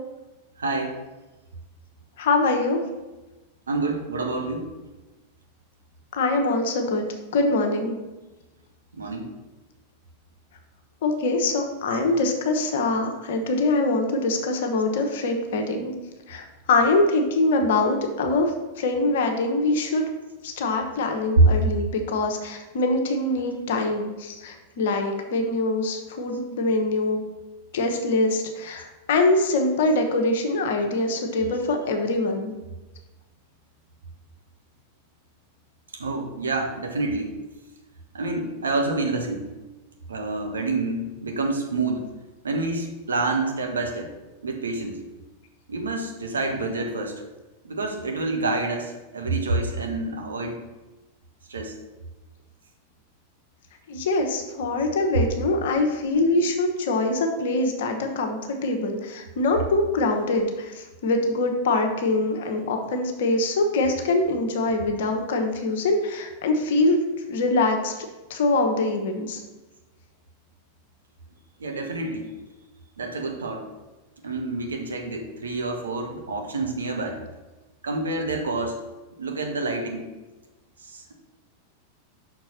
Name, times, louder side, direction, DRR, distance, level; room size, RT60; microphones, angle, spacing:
voice 1, 0.6-1.0 3.7-4.7 8.9-9.2 21.4-21.5 35.9-37.3 38.1-39.5 40.1-42.1 42.4-44.1 44.4-45.0 45.7-47.2 47.6-50.6 51.5-51.8 71.6-72.3 73.0-73.7 74.2-77.2 77.8-78.8 79.1-80.1 80.8-81.1, right 3 dB, 70° right, 3 dB, 1.0 m, -27 dB
voice 2, 2.2-2.8 6.1-7.1 7.3-8.0 11.0-15.9 16.3-18.5 18.8-20.0 20.4-27.2 27.7-32.5 53.9-67.0 67.3-67.9 68.3-69.4, left 2 dB, 55° left, 3 dB, 1.0 m, -24 dB
6.0 x 4.5 x 5.7 m, 1.1 s
figure-of-eight pair, 90°, 0 cm